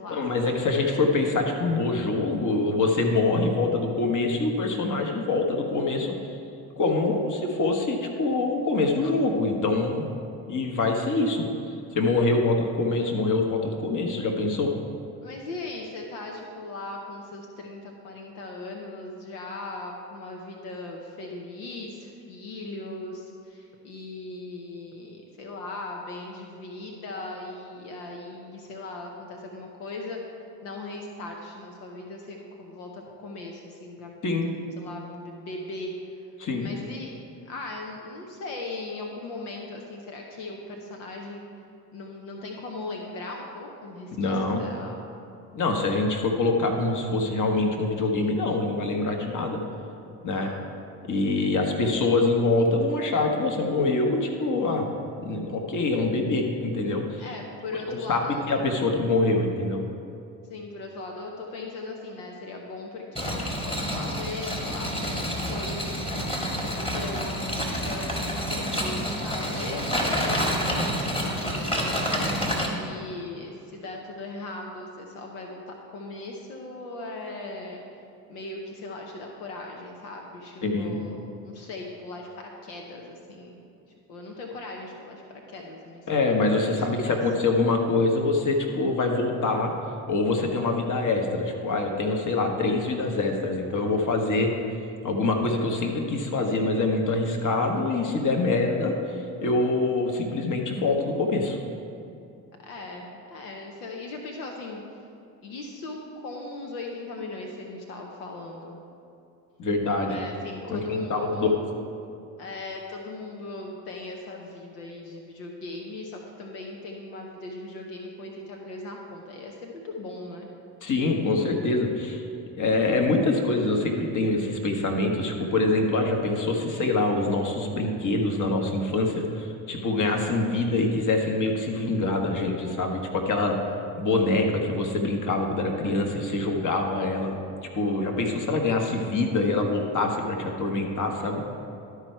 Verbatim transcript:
Não, mas é que se a gente for pensar, tipo, no jogo, você morre e volta do começo e o personagem volta do começo como se fosse, tipo, o começo do jogo. Então, e vai ser isso. Você morreu, volta do começo, morreu, volta do começo. Já pensou? Mas e aí, você tá, tipo, lá com seus trinta, quarenta anos, já com uma vida feliz, filhos e, sei lá, bem de vida, e aí, sei lá, acontece alguma coisa, dá um restart na sua vida, você co- volta pro começo, assim, pra, sei Sim, lá, be- beber. Mas sim. e, ah, eu não não sei, em algum momento, assim, será que o personagem não, não tem como lembrar um pouco, um resquício Não. da. Não, se a gente for colocar como se fosse realmente um videogame, não, ele não vai lembrar de nada, né? E as pessoas em volta vão achar que você morreu, tipo, ah, ok, é um bebê, entendeu? É, por Mas não outro sabe que é a lado, pessoa que morreu, entendeu? sim, por outro lado, eu tô pensando assim, né? Seria bom porque você, sei lá, depois é, voltar mesmo, e se der tudo errado, você só vai voltar pro começo, é meio que, sei lá, te dá coragem, sabe? Tipo, Sim. não sei, pular de paraquedas, assim. Tipo, eu não tenho coragem de pular de paraquedas, mas É, mas você sabe que se acontecer alguma coisa, você, tipo, vai voltar, ou você tem uma vida extra, tipo, ah, eu tenho, sei lá, três vidas extras, então eu vou fazer alguma coisa que eu sempre quis fazer, mas é muito arriscado, e se der merda, eu simplesmente volto do começo. é, é. Você, e já pensou assim, isso com os oitenta milhões que a gente tava falando, Verdade. né? Assim, Vamos todo juntar os mundo, dois. é, todo mundo tem essa vida aí de videogame, só que também tem uma vida de videogame com oitenta milhões na conta. Ia ser muito bom, né? Sim, com certeza. É, é muitas coisas, eu sempre tenho esses pensamentos, tipo, por exemplo, ah, já pensou se, sei lá, os nossos brinquedos na nossa infância, tipo, ganhassem vida e quisessem meio que se vingar da gente, sabe? Tipo, aquela boneca que você brincava quando era criança e você jogava ela. Tipo, já pensou se ela ganhasse vida e ela voltasse pra te atormentar, sabe?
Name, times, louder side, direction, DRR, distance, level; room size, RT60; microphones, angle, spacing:
voice 1, 0.1-6.2 6.8-10.1 10.5-14.7 34.2-34.5 36.4-36.7 44.2-44.7 45.5-49.6 50.2-50.5 51.1-54.9 55.2-57.2 57.9-59.8 80.6-81.0 86.1-89.7 90.1-94.5 95.0-98.9 99.4-101.6 109.6-110.2 110.7-111.5 120.8-122.2 122.6-137.4 137.7-141.4, left 3 dB, 40° left, 2 dB, 1.3 m, -25 dB
voice 2, 15.2-30.2 30.6-34.5 34.8-36.2 36.6-37.1 37.4-41.5 41.9-45.0 50.3-50.6 57.2-58.4 60.5-67.3 67.8-71.9 72.8-78.0 78.3-81.2 81.4-83.6 84.1-86.1 87.0-87.2 102.6-104.8 105.4-108.8 110.0-111.5 112.4-120.5, left 2 dB, 75° left, 1 dB, 1.0 m, -38 dB
sound 1, 63.1-72.7, equal, 10° left, 1.6 m, -28 dB
12.0 x 4.7 x 4.5 m, 2.6 s
hypercardioid pair, 50°, 49 cm